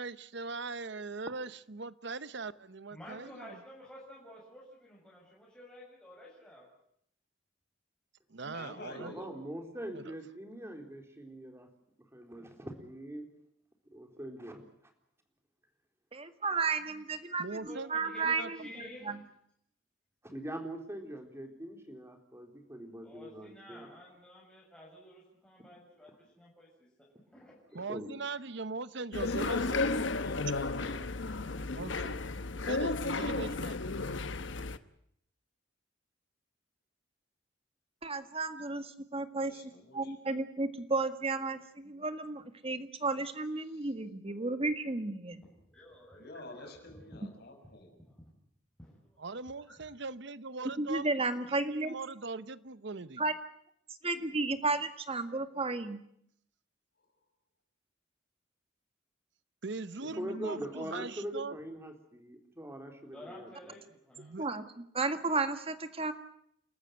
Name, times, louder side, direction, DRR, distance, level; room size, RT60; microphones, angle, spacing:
voice 1, 0.0-3.6 8.3-9.1 9.9-10.1 17.4-17.9 18.2-18.5 27.7-30.1 31.7-32.2 32.7-33.9 49.2-51.2 51.5-53.2 59.6-61.5 64.2-64.5, right 4 dB, 65° right, 15 dB, 0.9 m, -41 dB
voice 2, 2.9-6.6 17.7-19.1 23.0-27.8 45.4-47.3 48.0-48.2 48.8-49.2 49.7-49.8 63.1-64.3, left 1 dB, 5° left, -5 dB, 7.0 m, -52 dB
voice 3, 8.4-9.3 29.2-31.0 39.4-40.1 43.6-43.9 46.1-48.0 60.1-60.6, left 1 dB, 60° left, 3 dB, 6.5 m, -47 dB
voice 4, 9.0-11.7 12.1-13.3 13.9-14.6 20.2-23.9 27.7-28.1 60.0-63.7, right 1 dB, 15° right, 4 dB, 3.8 m, -42 dB
voice 5, 16.1-19.2 38.0-39.6 39.9-45.4 50.8-51.9 53.2-53.3 54.0-56.0 64.4-64.6 64.9-66.1, right 3 dB, 30° right, 9 dB, 1.8 m, -33 dB
sound 1, 29.1-34.8, left 3 dB, 80° left, 1.1 m, -33 dB
29.5 x 14.0 x 9.5 m, 0.71 s
head